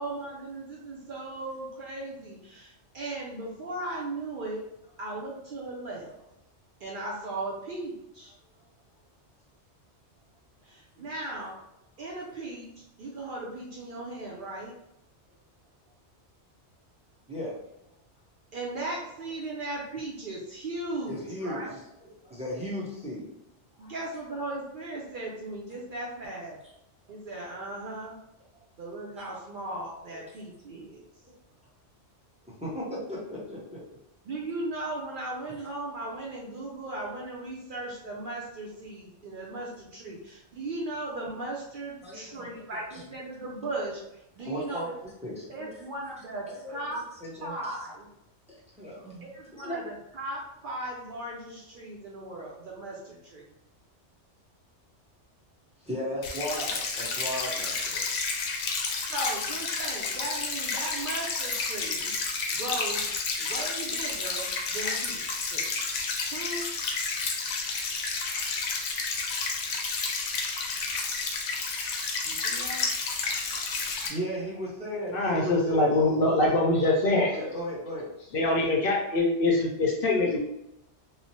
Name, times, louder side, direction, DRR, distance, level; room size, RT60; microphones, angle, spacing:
voice 1, 0.0-4.6 5.0-6.1 6.8-8.3 10.6-11.6 12.0-14.7 18.5-21.7 23.8-26.6 27.1-28.2 28.8-31.0 34.2-44.9 45.5-47.0 47.4-48.1 49.2-53.5 59.1-62.1 62.5-63.1 63.4-65.7 66.3-66.7 72.2-72.9, right 2 dB, 60° right, -3 dB, 0.6 m, -37 dB
voice 2, 17.3-17.6 21.1-23.3 23.8-23.9 30.1-30.3 31.2-31.3 32.6-33.8 42.0-42.6 42.9-43.0 44.5-44.9 45.2-45.7 46.5-47.7 48.5-49.3 49.5-49.8 55.8-58.1 74.0-76.3 77.3-78.1, equal, 10° right, -6 dB, 0.5 m, -36 dB
sound 1, 56.2-74.1, left 4 dB, 85° left, 0.9 m, -31 dB
voice 3, 75.1-77.4 78.3-80.4, left 2 dB, 60° left, -2 dB, 0.6 m, -24 dB
2.9 x 2.0 x 2.7 m, 0.83 s
omnidirectional pair, 1.2 m